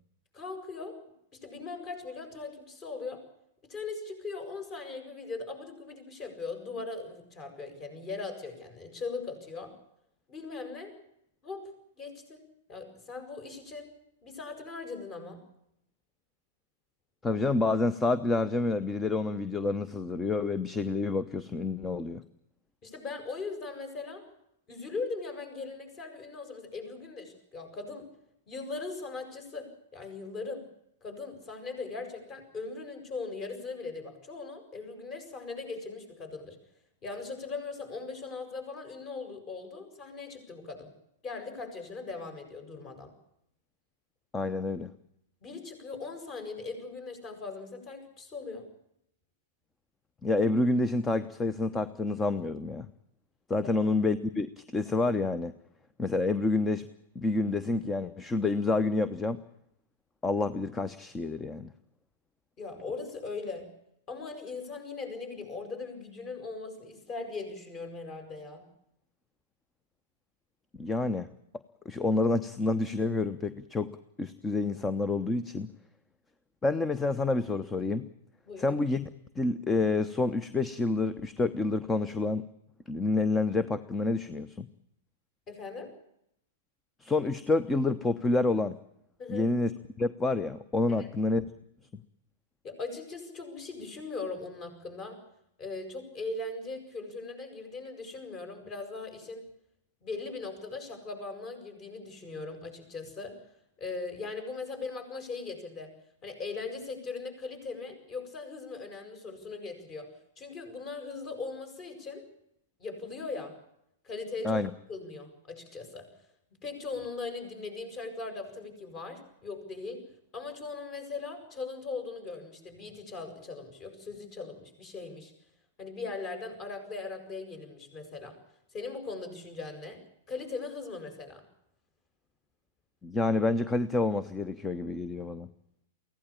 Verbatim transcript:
Kalkıyor, işte bilmem kaç milyon takipçisi oluyor. Bir tanesi çıkıyor on saniyelik bir videoda abidik gubidik bir şey yapıyor. Duvara çarpıyor kendini, yere atıyor kendini, çığlık atıyor. Bilmem ne. Hop geçti. Ya sen bu iş için bir saatini harcadın ama. Tabii canım, bazen saat bile harcamıyorlar. Birileri onun videolarını sızdırıyor ve bir şekilde bir bakıyorsun ünlü oluyor. İşte ben o yüzden mesela üzülürdüm ya, ben geleneksel bir ünlü olsam. Mesela Ebru Gündeş, ya kadın yılların sanatçısı. Yani yılların. Kadın sahnede gerçekten ömrünün çoğunu, yarısını bile değil bak, çoğunu Ebru Gündeş sahnede geçirmiş bir kadındır. Yanlış hatırlamıyorsam on beş on altıda falan ünlü oldu, oldu. Sahneye çıktı bu kadın. Geldi kaç yaşına devam ediyor durmadan. Aynen öyle. Biri çıkıyor on saniyede Ebru Gündeş'ten fazla mesela takipçisi oluyor. Ya Ebru Gündeş'in takip sayısını taktığını sanmıyorum ya. Zaten onun belli bir kitlesi var yani. Mesela Ebru Gündeş bir gün desin ki yani şurada imza günü yapacağım. Allah bilir kaç kişi gelir yani. Ya orası öyle. Ama hani insan yine de ne bileyim orada da bir gücünün olmasını ister diye düşünüyorum herhalde ya. Yani onların açısından düşünemiyorum pek, çok üst düzey insanlar olduğu için. Ben de mesela sana bir soru sorayım. Buyur. Sen bu yeni nesil, e, son üç beş yıldır, üç dört yıldır konuşulan, dinlenilen rap hakkında ne düşünüyorsun? Efendim? Son üç dört yıldır popüler olan Hı hı. yeni nesil rap var ya, onun Evet. hakkında ne düşünüyorsun? Ya açıkçası çok bir şey düşünmüyorum onun hakkında. Ee, çok eğlence kültürüne de girdiğini düşünmüyorum. Biraz daha işin belli bir noktada şaklabanlığa girdiğini düşünüyorum açıkçası. Ee, yani bu mesela benim aklıma şeyi getirdi. Hani eğlence sektöründe kalite mi yoksa hız mı önemli sorusunu getiriyor. Çünkü bunlar hızlı olması için yapılıyor ya. Kaliteye çok Aynen. bakılmıyor açıkçası. Pek çoğunun da hani dinlediğim şarkılar da tabii ki var, yok değil. Ama çoğunun mesela çalıntı olduğunu gördüm. İşte beat'i çal çalınmış, yok sözü çalınmış, bir şeymiş. Hani bir yerlerden araklaya araklaya gelinmiş mesela. Senin bu konuda düşüncen ne? Kalite mi hız mı mesela? Yani bence kalite olması gerekiyor gibi geliyor bana.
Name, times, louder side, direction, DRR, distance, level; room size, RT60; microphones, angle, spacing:
voice 1, 0.3-1.0 1.3-3.3 3.6-9.7 10.3-10.9 11.4-12.4 12.7-13.9 14.2-15.4 22.8-24.3 24.7-28.1 28.5-30.7 31.0-36.6 37.0-40.9 41.2-43.1 45.4-48.7 53.6-53.9 62.6-63.7 64.1-68.6 78.5-78.8 85.5-86.0 89.2-89.5 90.9-91.1 92.6-95.2 95.6-99.4 100.0-103.4 103.8-105.9 106.2-112.3 112.8-113.6 114.0-114.6 114.9-116.1 116.5-120.0 120.3-125.3 125.8-128.4 128.7-131.4, left 4 dB, 30° left, 7 dB, 7.4 m, -39 dB
voice 2, 17.2-22.2 44.3-44.9 50.2-52.9 53.5-55.5 56.0-56.9 57.1-59.4 60.2-61.7 70.8-71.3 71.8-73.9 74.2-75.7 76.6-78.1 78.6-79.1 79.3-82.4 82.9-84.7 87.0-88.8 89.3-89.7 90.0-91.5 114.4-114.7 133.0-135.5, left 3 dB, 15° left, 15 dB, 1.0 m, -28 dB
24.5 x 16.5 x 8.7 m, 0.77 s
figure-of-eight pair, 100°, 0 cm